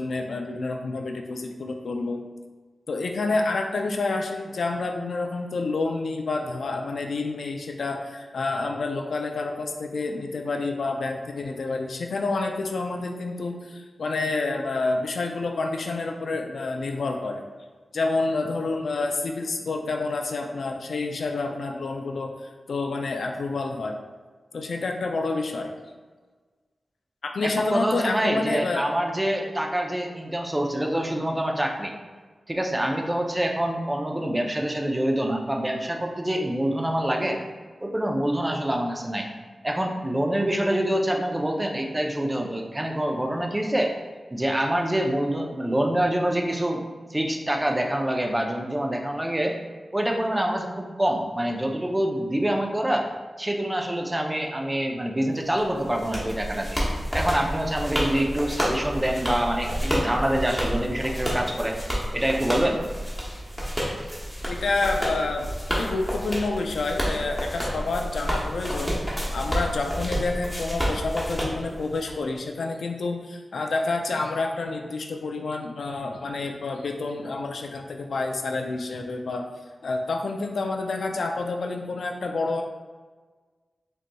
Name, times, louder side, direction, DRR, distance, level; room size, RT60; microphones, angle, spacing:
voice 1, 0.0-2.2 2.9-17.4 17.9-22.3 22.7-24.0 24.5-25.7 27.2-28.8 64.4-79.5 79.8-82.6, left 3 dB, 80° left, 3 dB, 0.4 m, -28 dB
voice 2, 27.4-31.9 32.5-37.4 37.8-39.3 39.6-43.9 44.3-46.8 47.1-49.5 49.9-53.1 53.4-56.8 57.1-61.8 62.1-62.8, right 1 dB, 15° right, 2 dB, 0.5 m, -26 dB
sound 1, 55.6-72.1, equal, ahead, 1.0 m, -30 dB
5.1 x 2.9 x 2.3 m, 1.4 s
wide cardioid pair, 80°, 0 cm